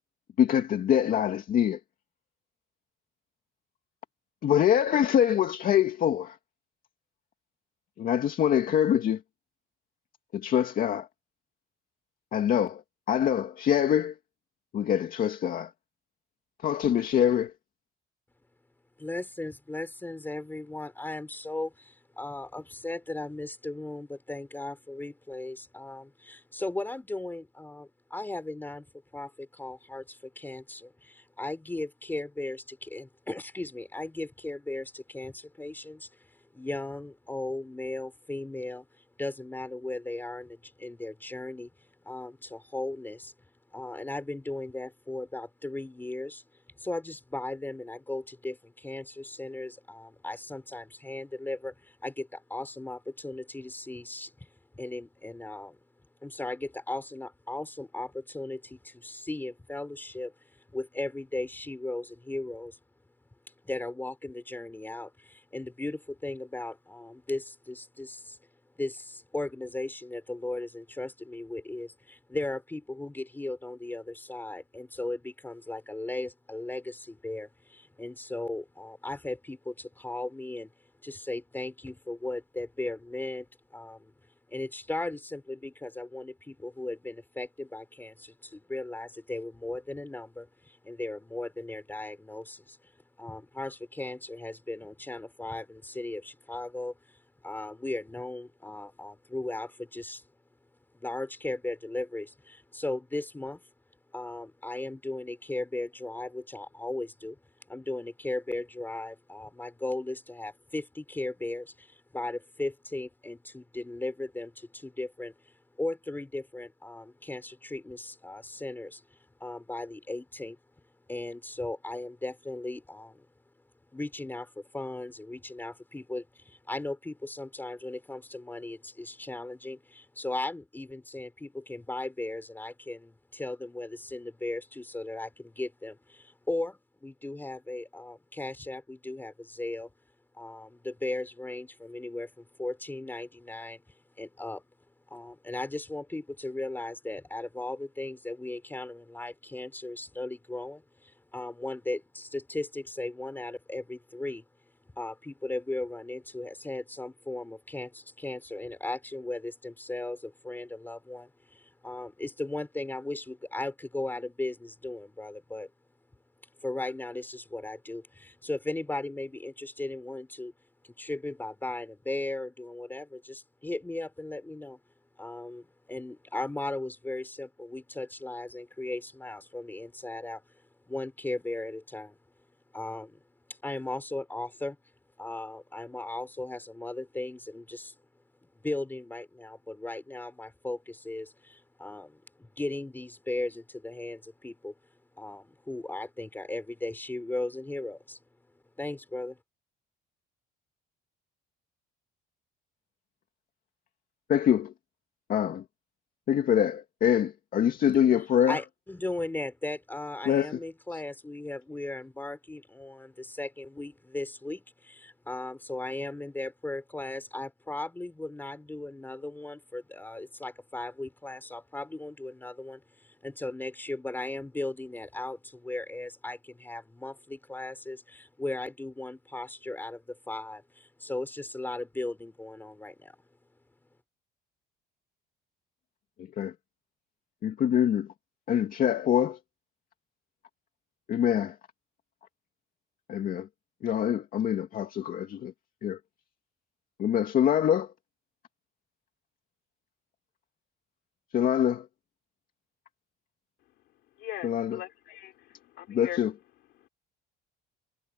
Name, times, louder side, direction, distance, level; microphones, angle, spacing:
voice 1, 0.4-1.8 4.4-6.4 8.0-9.2 10.3-11.1 12.3-12.8 13.1-14.1 14.7-15.7 16.6-17.5 204.3-204.7 205.3-205.6 206.3-208.6 210.3-210.6 236.4-236.5 237.4-238.1 238.5-239.4 241.1-241.6 243.1-243.5 243.8-245.5 245.8-246.0 247.0-247.9 251.3-251.9 254.4-254.8 255.9-256.3, left 9 dB, 55° left, 2.3 m, -24 dB
voice 2, 19.0-28.9 29.1-41.7 42.0-43.3 43.7-46.5 46.8-55.8 56.2-62.8 63.6-68.5 68.8-80.7 81.0-84.1 84.5-92.9 93.2-100.3 100.9-103.7 104.1-107.4 107.7-120.6 121.1-123.3 123.9-139.9 140.3-143.8 144.2-144.6 145.1-154.4 154.9-165.7 166.6-170.5 170.8-174.8 175.2-180.4 180.9-182.2 182.7-183.2 183.5-184.8 185.2-188.0 188.6-194.8 195.2-198.2 198.8-199.4 208.5-233.2, left 2 dB, 10° left, 4.7 m, -37 dB
voice 3, 254.2-256.2, left 14 dB, 80° left, 3.6 m, -40 dB
cardioid pair, 110°, 17 cm